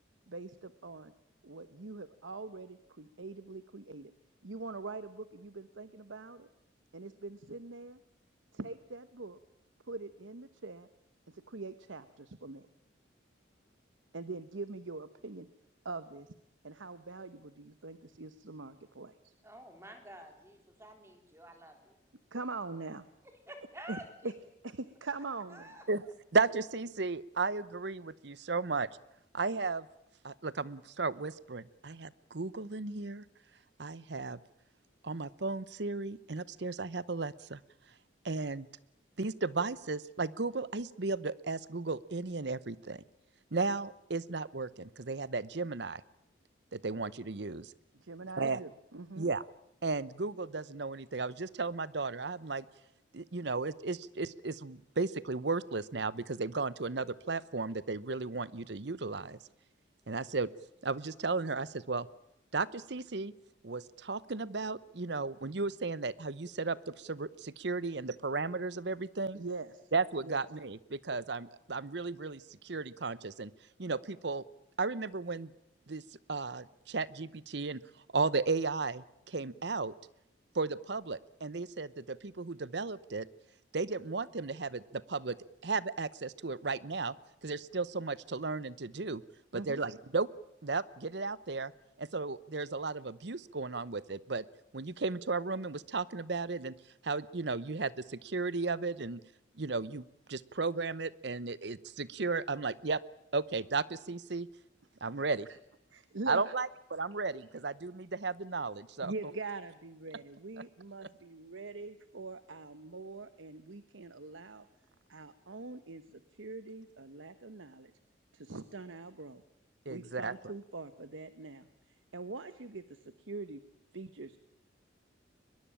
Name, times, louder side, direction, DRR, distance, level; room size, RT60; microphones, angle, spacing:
voice 1, 0.3-1.1 1.4-4.1 4.4-6.5 6.9-8.0 8.5-9.4 9.8-10.9 11.3-12.7 14.1-15.5 15.8-16.3 16.6-19.3 22.3-23.0 23.9-24.3 24.6-25.8 43.5-43.6 47.9-49.3 69.4-69.9 70.2-70.4 89.5-89.8 105.9-106.5 109.0-114.7 115.1-117.9 118.3-119.4 119.9-123.6 123.9-124.4, right 3 dB, 85° right, 13 dB, 1.0 m, -43 dB
voice 2, 19.4-22.0 23.2-24.3 25.5-26.1, right 1 dB, 15° right, 5 dB, 3.6 m, -50 dB
voice 3, 26.3-28.9 29.3-29.9 30.2-33.2 33.8-34.4 35.0-37.6 38.2-38.7 39.2-43.0 43.5-46.0 46.7-47.7 48.4-48.6 49.2-49.4 49.8-52.7 53.1-59.4 60.1-60.5 60.8-62.1 62.5-63.3 63.6-69.4 69.9-73.5 73.8-74.4 74.8-75.5 75.9-76.0 76.3-77.8 78.1-79.9 80.5-83.3 83.7-85.4 85.6-87.1 87.4-89.2 89.5-90.3 90.6-91.7 92.0-94.4 94.7-96.8 97.0-99.2 99.5-103.0 103.3-104.5 105.0-105.5 106.3-109.1 119.9-120.3, right 3 dB, 65° right, 19 dB, 0.9 m, -34 dB
22.0 x 22.0 x 8.7 m, 0.80 s
head